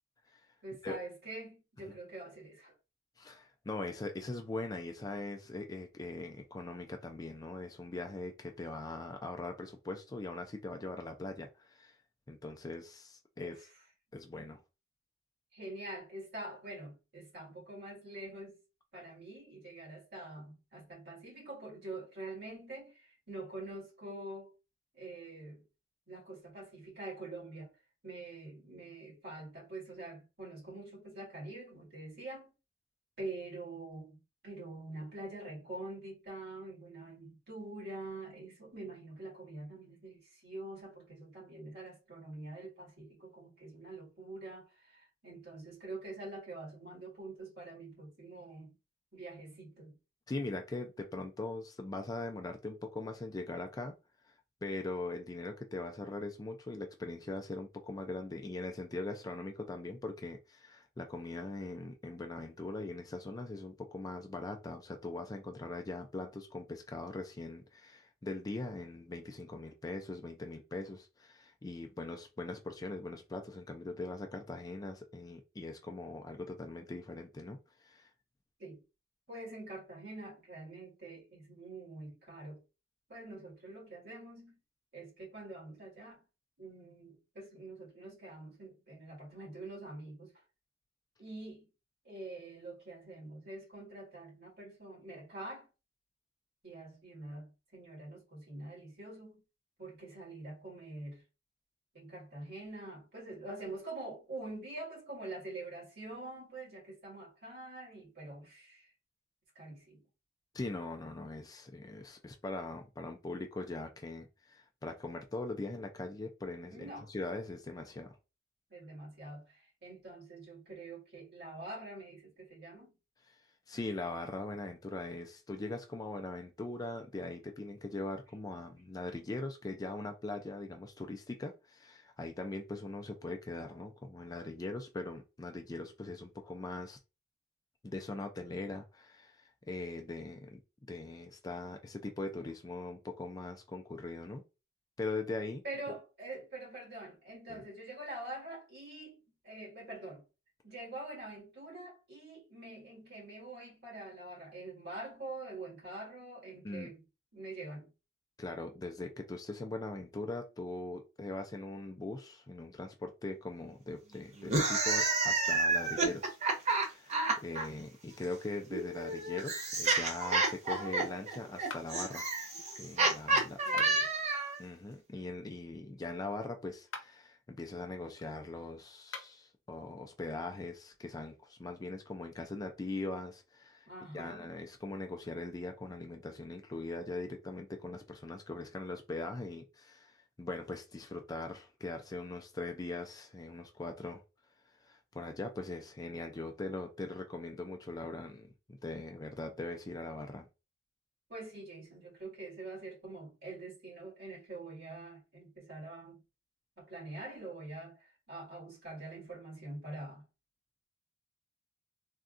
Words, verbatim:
Pues Eh, sabes qué, yo creo que va a ser esa. No, esa, esa es buena y esa es eh, eh, eh, económica también, ¿no? Es un viaje que te va a ahorrar presupuesto y aún así te va a llevar a la playa. Entonces, es, es bueno. Genial, está, bueno, está un poco más lejos para mí y llegar hasta, hasta el Pacífico. Por, yo realmente no conozco eh, la costa pacífica de Colombia. Me, me falta, pues, o sea, conozco mucho, pues, la Caribe, como te decía, pero, pero una playa recóndita, buena aventura, eso, me imagino que la comida también es deliciosa, porque eso también, esa gastronomía del Pacífico, como que es una locura. Entonces creo que esa es la que va sumando puntos para mi próximo viajecito. Sí, mira que de pronto s- vas a demorarte un poco más en llegar acá, pero el dinero que te vas a ahorrar es mucho y la experiencia va a ser un poco más grande. Y en el sentido gastronómico también, porque la comida en, en Buenaventura y en estas zonas es un poco más barata. O sea, tú vas a encontrar allá platos con pescado recién del día en veinticinco mil pesos, veinte mil pesos. Y buenos, buenas porciones, buenos platos. En cambio, tú te vas a Cartagena eh, y es como algo totalmente diferente, ¿no? Sí, pues en Cartagena realmente es muy caro. Pues nosotros lo que hacemos es que cuando vamos allá, mm, pues nosotros nos quedamos en, en el apartamento de unos amigos y eh, lo que hacemos es contratar una persona, mercar y, as- y una señora nos cocina delicioso porque salir a comer en Cartagena, pues es- lo hacemos como un día, pues como la celebración, pues ya que estamos acá, y, pero uf, es carísimo. Sí, no, no, no, es, es, es para, para un público ya que para comer todos los días en la calle, pero en, es- en esas No, ciudades es demasiado. es demasiado. Entonces yo creo que la barra, me dices que se llama. Sí, la barra Buenaventura es, tú llegas como a Buenaventura, de ahí te tienen que llevar como a Ladrilleros, que es ya una playa, digamos, turística. Ahí también pues uno se puede quedar, ¿no? Como en Ladrilleros, pero Ladrilleros pues es un poco más de zona hotelera, eh, de, de esta, este tipo de turismo un poco más concurrido, ¿no? Pero desde ahí... Pero, eh, pero perdón, entonces yo llego a la barra y, eh, eh, perdón, llego a Buenaventura y me, ¿en qué me voy para la barra? ¿En barco, en buen carro? ¿En Mm, qué me llevan? claro, desde que tú estés en Buenaventura, tú te vas en un bus, en un transporte como de, de- de ese tipo hasta Ladrilleros. Eh, y creo que desde Ladrilleros eh, ya se coge lancha hasta la barra. Eh, la- la- eh, ujú, y, en- y ya en la barra, pues empiezas a negociar los o- hospedajes, que son más bien es como en casas nativas. Y Ajá. ya es como negociar el día con alimentación incluida ya directamente con las personas que ofrezcan el hospedaje y bueno, pues disfrutar, quedarse unos tres días, eh, unos cuatro por allá, pues es genial. Yo te lo, te lo recomiendo mucho, Laura. De verdad debes ir a la barra. Pues sí, Jason, yo creo que ese va a ser como el destino en el que voy a empezar a, a planear y lo voy a, a, a buscar ya la información para,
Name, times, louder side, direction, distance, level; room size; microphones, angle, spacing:
voice 1, 0.6-2.7 13.4-13.6 15.5-18.6 18.9-24.5 24.9-25.6 26.1-27.7 28.0-32.5 33.2-48.8 49.1-50.0 78.6-78.8 79.3-82.6 83.1-84.6 84.9-86.2 86.6-90.3 91.2-91.7 92.1-95.7 96.6-99.4 99.8-101.2 101.9-108.9 109.6-110.0 116.7-117.1 118.7-122.9 123.7-123.8 145.6-150.2 150.6-157.0 157.3-157.9 173.6-174.1 183.9-184.5 201.3-206.2 206.8-210.2, right 2 dB, 55° right, 1.8 m, -45 dB
voice 2, 3.2-12.0 12.3-13.5 14.1-14.6 50.3-54.0 54.2-54.3 54.6-78.1 110.5-118.2 123.7-137.0 137.8-140.6 140.9-144.4 145.0-145.6 147.5-147.6 156.6-156.9 158.4-172.3 172.8-174.0 174.6-183.9 184.1-194.2 194.8-198.5 198.8-200.5, left 2 dB, 20° left, 0.3 m, -41 dB
sound 1, 164.4-167.6 168.7-174.6, right 3 dB, 35° right, 0.7 m, -30 dB
sound 2, 171.7-172.2 173.6-174.2 176.8-177.3 179.0-179.5, left 4 dB, 70° left, 0.7 m, -46 dB
3.6 x 2.2 x 2.4 m
head